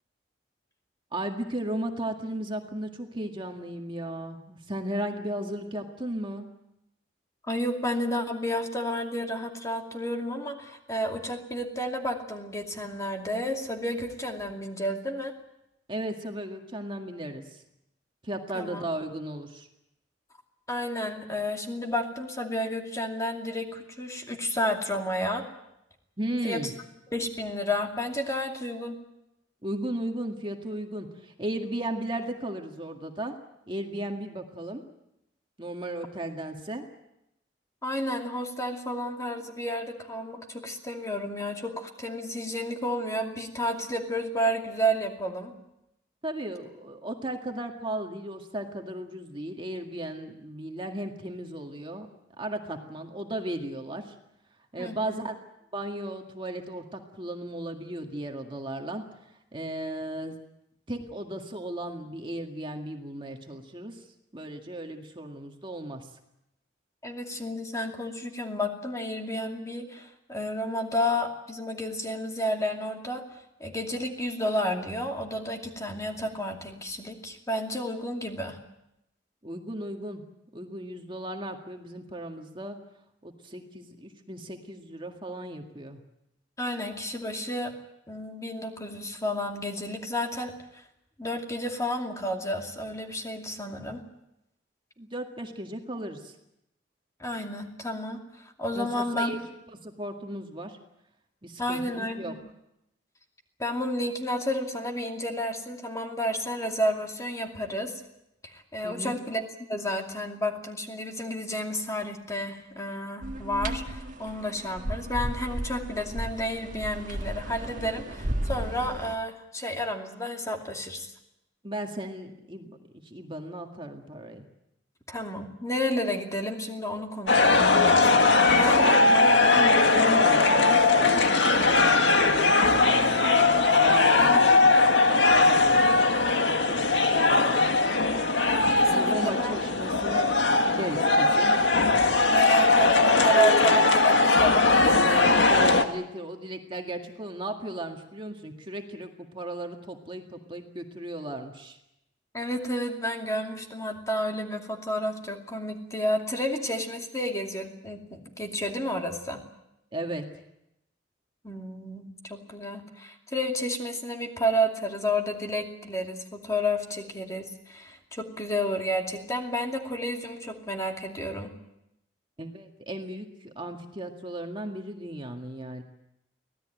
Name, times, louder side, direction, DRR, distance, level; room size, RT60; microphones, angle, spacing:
voice 1, 1.1-6.5 15.9-17.6 18.2-19.7 26.2-26.7 29.6-33.3 33.7-34.8 35.6-36.8 46.2-52.1 52.4-54.1 54.7-55.3 55.7-59.0 59.5-60.4 60.9-64.0 64.3-66.1 79.4-80.2 80.5-82.8 83.2-86.0 95.0-96.3 98.7-99.4 99.7-100.8 101.4-102.3 108.8-109.2 121.6-122.8 123.0-124.5 128.8-136.1 136.5-137.7 138.8-141.5 145.0-151.8 159.9-160.2 172.4-175.8, right 1 dB, 30° right, 3 dB, 2.0 m, -35 dB
voice 2, 7.5-15.3 18.5-18.8 20.7-25.5 26.4-26.6 27.1-29.0 37.8-45.5 54.8-55.2 67.0-78.6 86.6-87.7 88.1-90.8 91.2-94.0 97.2-99.3 101.6-102.4 103.6-108.0 108.4-109.4 109.7-121.1 125.1-129.3 134.2-134.8 138.7-139.5 142.3-145.3 152.3-159.4 161.4-171.5, equal, 15° left, 3 dB, 2.5 m, -31 dB
sound 1, 113.2-119.2, right 1 dB, 45° right, 1.7 m, -34 dB
sound 2, 127.3-145.8, left 3 dB, 80° left, 1.9 m, -20 dB
25.0 x 17.5 x 9.1 m, 0.85 s
head